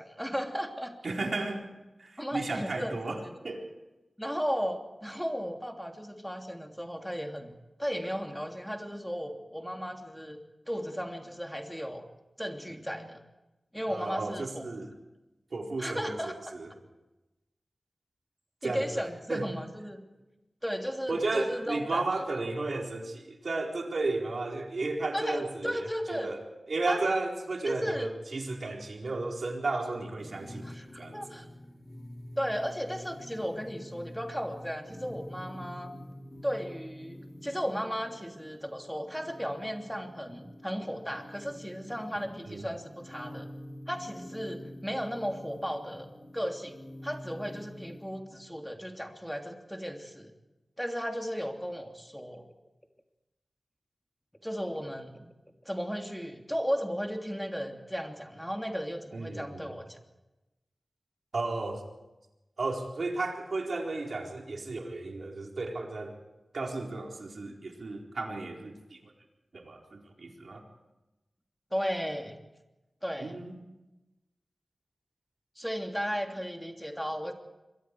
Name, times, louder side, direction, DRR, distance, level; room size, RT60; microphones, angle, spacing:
voice 1, 0.0-1.0 2.2-3.0 3.2-3.3 4.2-7.5 7.8-10.4 10.7-12.0 12.4-13.2 13.7-14.6 15.8-16.3 18.6-20.0 20.6-22.0 25.1-26.3 26.9-27.0 27.6-28.1 30.6-31.4 32.4-35.9 36.4-43.5 43.9-46.8 47.0-50.3 50.8-52.5 54.4-55.3 55.7-60.0 71.7-72.4 73.0-73.4 75.6-77.3, equal, ahead, 3 dB, 2.9 m, -35 dB
voice 2, 1.0-1.7 2.0-3.7 13.9-14.9 15.5-16.7 18.6-19.0 19.3-19.5 21.1-26.4 26.7-30.7 31.0-31.2 42.5-42.7 59.1-59.7 61.3-61.8 62.6-66.2 66.5-69.1 69.5-69.8 70.2-70.6 73.2-73.6, right 3 dB, 70° right, 1 dB, 4.3 m, -33 dB
sound 1, 30.2-48.2, left 1 dB, 30° left, 3.6 m, -47 dB
26.5 x 23.5 x 4.8 m, 1.0 s
wide cardioid pair, 80°, 0 cm